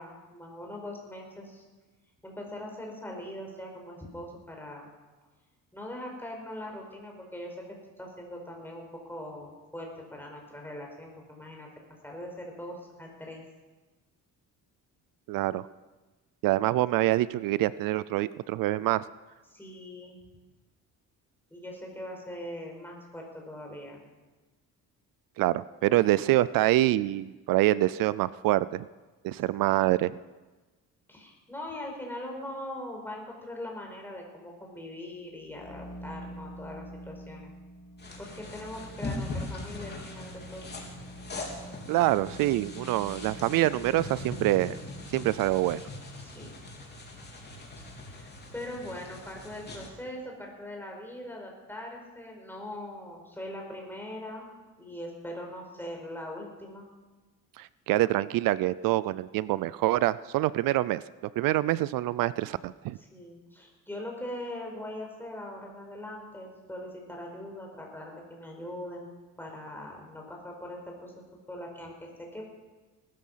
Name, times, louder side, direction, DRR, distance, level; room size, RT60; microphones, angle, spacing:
voice 1, 0.0-1.7 2.2-4.9 5.7-7.6 8.0-11.7 12.0-13.4 19.5-20.2 21.5-24.0 29.4-29.5 31.1-37.5 38.2-40.8 46.2-46.6 47.8-56.9 63.1-69.1 69.4-71.1 71.5-72.5, left 1 dB, 5° left, 0 dB, 4.9 m, -41 dB
voice 2, 15.3-15.7 16.4-19.0 25.4-28.9 29.2-30.1 41.9-44.8 45.1-45.8 57.6-61.0 61.4-63.0, right 16 dB, 80° right, 18 dB, 0.5 m, -26 dB
sound 1, 35.3-45.2, right 1 dB, 65° left, 3.8 m, -47 dB
sound 2, 38.0-49.9, left 2 dB, 30° left, 3.5 m, -41 dB
19.5 x 13.0 x 5.7 m, 1.2 s
cardioid pair, 105°, 33 cm